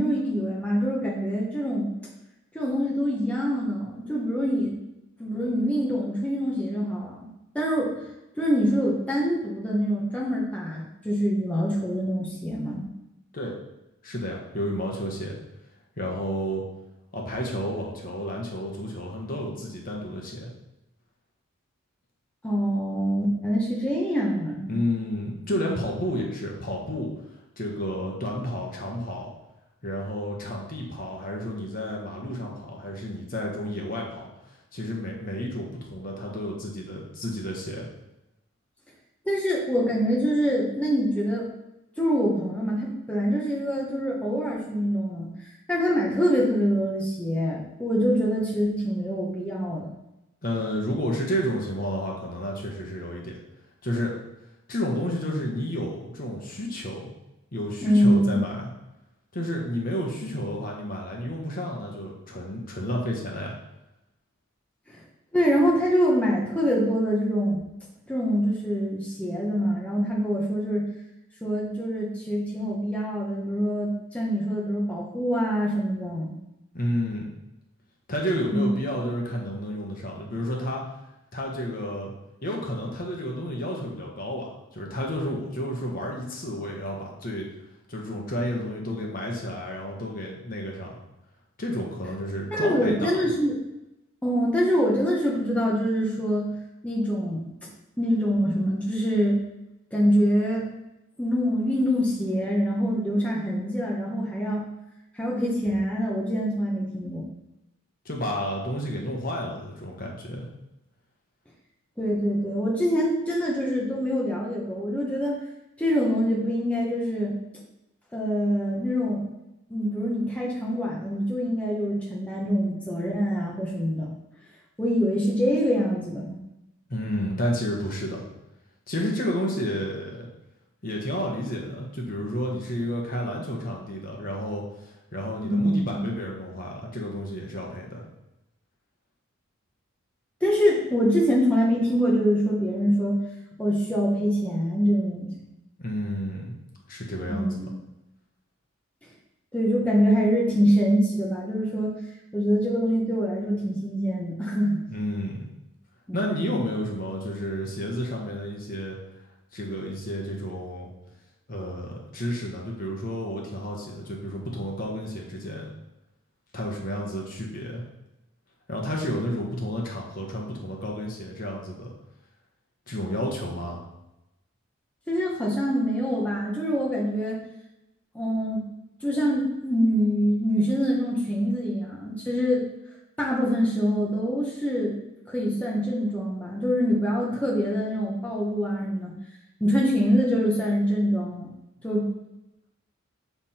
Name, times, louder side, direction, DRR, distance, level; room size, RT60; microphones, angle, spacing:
voice 1, 0.0-1.9 2.5-4.8 5.2-7.3 7.5-7.9 8.4-12.9 22.4-24.7 39.2-41.5 42.0-45.3 45.7-49.9 57.8-58.4 64.9-65.0 65.3-67.6 68.1-70.9 71.4-76.3 78.5-78.7 92.5-93.6 94.2-96.5 96.8-97.5 98.0-99.4 99.9-100.7 101.2-104.7 105.1-107.3 112.0-115.4 115.8-117.4 118.1-119.2 119.7-124.1 124.8-126.4 135.4-136.1 140.4-143.2 143.6-145.5 147.3-147.7 149.5-152.0 152.3-154.8 156.1-156.6 175.1-177.4 178.1-178.7 179.0-182.6 183.2-184.9 185.3-189.1 189.6-191.5 191.8-192.1, equal, 5° left, -4 dB, 1.0 m, -25 dB
voice 2, 14.0-15.4 16.0-16.6 17.1-20.5 24.7-27.1 27.6-29.3 29.8-37.9 50.4-53.4 53.8-54.1 54.7-57.1 57.5-58.7 59.3-63.5 76.7-77.3 78.1-80.8 81.3-82.1 82.4-87.4 87.9-91.0 91.6-93.2 108.0-110.5 126.9-128.2 128.9-130.3 130.8-138.0 145.8-146.5 146.9-147.6 154.9-155.5 156.1-159.0 159.5-160.9 161.5-165.7 166.5-167.8 168.7-171.9 172.9-173.8, equal, 45° left, -1 dB, 1.2 m, -31 dB
7.5 x 3.5 x 4.3 m, 0.93 s
head